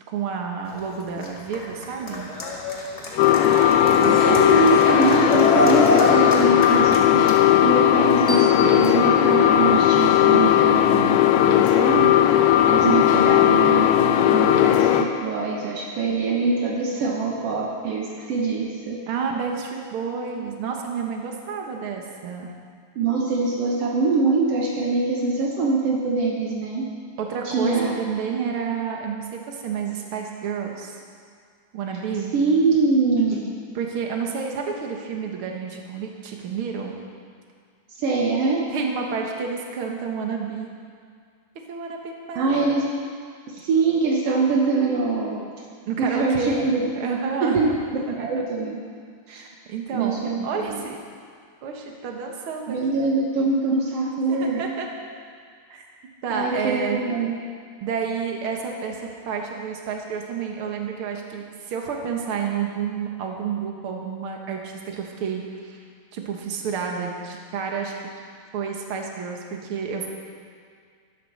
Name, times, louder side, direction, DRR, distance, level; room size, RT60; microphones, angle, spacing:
voice 1, 0.1-2.3 4.0-4.1 19.1-22.5 27.2-31.0 31.7-32.3 33.7-36.9 38.7-40.7 41.7-42.7 45.9-46.6 47.0-47.6 48.1-48.5 49.3-51.0 51.6-53.0 54.3-54.9 55.7-55.9 56.2-57.0 57.8-65.8 66.1-68.1 68.5-70.1, right 6 dB, 60° right, 1 dB, 1.4 m, -30 dB
Cheering, 0.6-7.6, left 1 dB, 50° left, 0.8 m, -27 dB
sound 1, 3.2-15.1, left 11 dB, 80° left, 2.5 m, -17 dB
voice 2, 3.5-7.3 7.6-11.2 11.4-12.2 12.7-19.0 22.9-26.9 27.4-27.9 32.3-33.5 38.0-38.6 42.3-42.8 43.5-45.4 46.0-46.9 47.4-48.8 49.3-49.4 49.9-50.8 52.7-54.6 56.3-57.4, right 4 dB, 80° right, -1 dB, 1.3 m, -23 dB
sound 2, 8.3-11.1, right 1 dB, 15° right, 2.0 m, -38 dB
12.0 x 12.0 x 6.5 m, 2.1 s
omnidirectional pair, 4.4 m